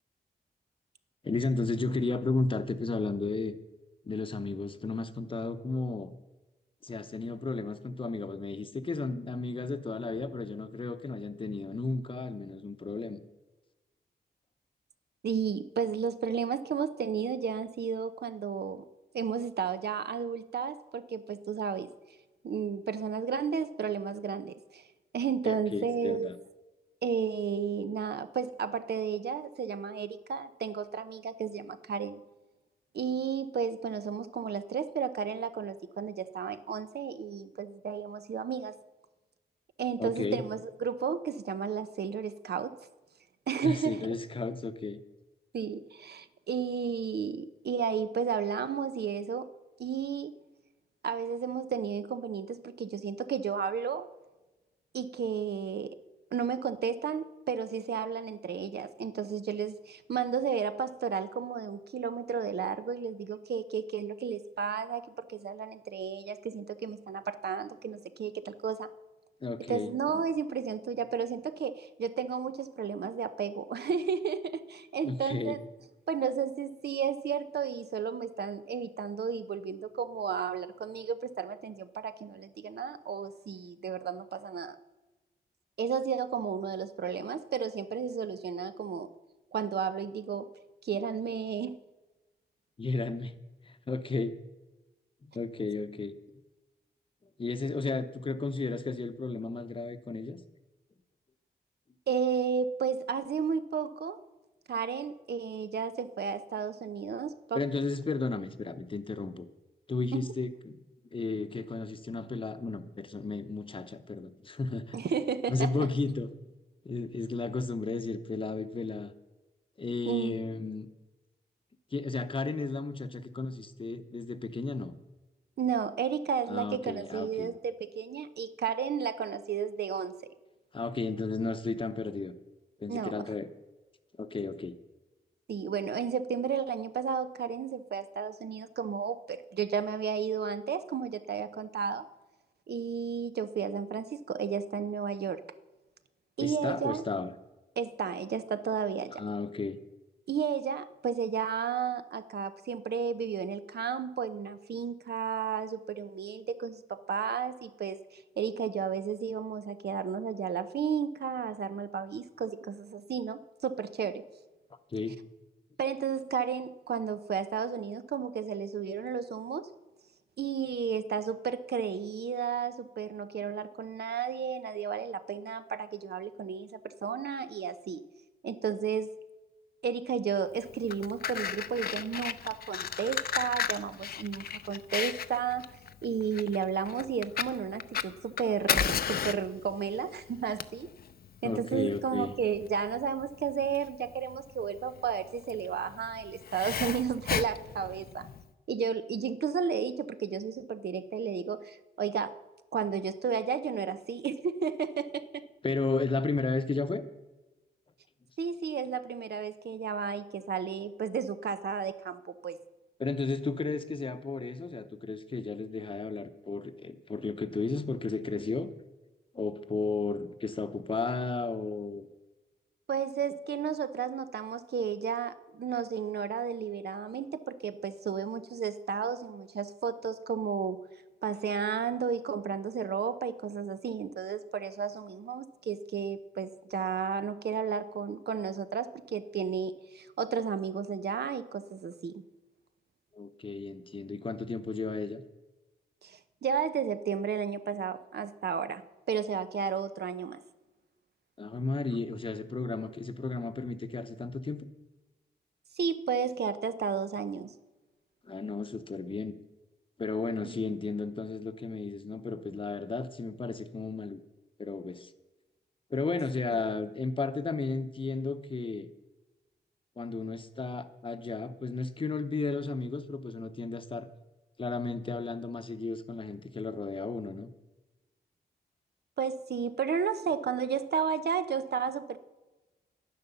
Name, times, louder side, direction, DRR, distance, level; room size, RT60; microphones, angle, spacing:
voice 1, 1.2-3.5 4.0-6.1 6.8-13.2 25.4-26.3 40.0-40.4 43.6-45.0 69.4-69.9 75.0-75.6 92.8-93.3 93.6-94.3 95.2-96.1 97.4-100.4 107.5-109.5 109.9-110.8 111.1-115.0 115.5-116.3 116.8-119.1 119.8-120.9 121.9-124.9 126.5-127.5 130.7-132.3 132.8-133.5 134.2-134.8 146.4-147.3 149.1-149.8 164.9-165.1 191.4-192.3 205.6-207.0 213.0-218.7 219.3-222.1 243.1-245.2 251.4-254.7 258.2-259.4 260.0-264.2 264.6-265.1 265.9-268.9 270.0-274.1 274.6-277.5, left 3 dB, 30° left, 10 dB, 0.8 m, -33 dB
voice 2, 15.2-18.8 19.1-21.9 22.4-24.8 25.1-26.3 27.0-32.2 32.9-38.7 39.8-42.8 43.5-44.1 45.5-49.5 49.8-50.3 51.0-54.1 54.9-55.9 56.3-65.0 65.3-68.9 69.7-75.6 76.1-84.8 85.8-89.1 89.5-90.5 90.8-91.8 102.1-104.2 104.7-107.6 110.1-110.2 114.9-115.7 120.1-120.4 125.6-130.1 132.9-133.1 135.5-142.1 142.7-145.4 146.4-147.0 147.8-149.2 150.3-164.2 165.8-169.7 170.4-178.0 178.4-179.1 179.8-185.6 186.0-190.9 191.4-198.3 198.7-202.3 202.7-205.4 208.4-212.6 222.9-230.8 231.2-242.1 246.0-250.4 255.7-257.5 279.2-282.2, right 7 dB, 70° right, 13 dB, 0.8 m, -33 dB
Fire, 180.7-198.4, left 8 dB, 60° left, 0.5 m, -34 dB
11.0 x 10.5 x 6.9 m, 1.1 s
wide cardioid pair, 155°, 18 cm